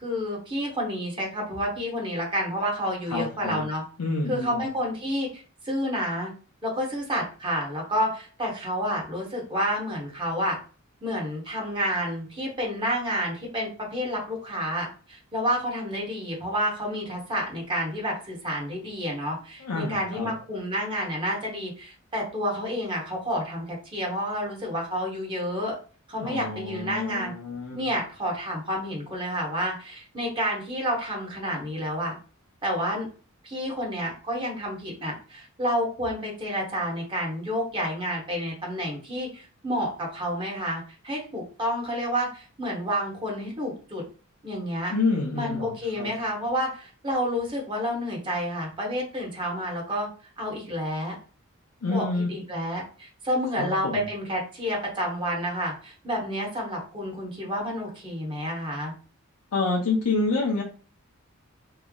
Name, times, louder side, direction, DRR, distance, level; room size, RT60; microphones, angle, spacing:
voice 1, 0.0-3.8 4.3-6.3 6.6-10.6 11.0-25.7 26.1-27.3 27.7-32.2 32.6-33.1 33.4-44.0 44.4-44.9 45.3-50.1 50.4-51.1 51.9-58.9, equal, 20° right, -2 dB, 1.0 m, -29 dB
voice 2, 3.1-3.6 4.0-4.6 19.6-20.3 26.2-27.9 44.9-46.1 51.8-52.3 53.6-54.0 59.5-60.6, left 3 dB, 90° left, -1 dB, 0.6 m, -28 dB
3.1 x 2.0 x 3.6 m, 0.38 s
head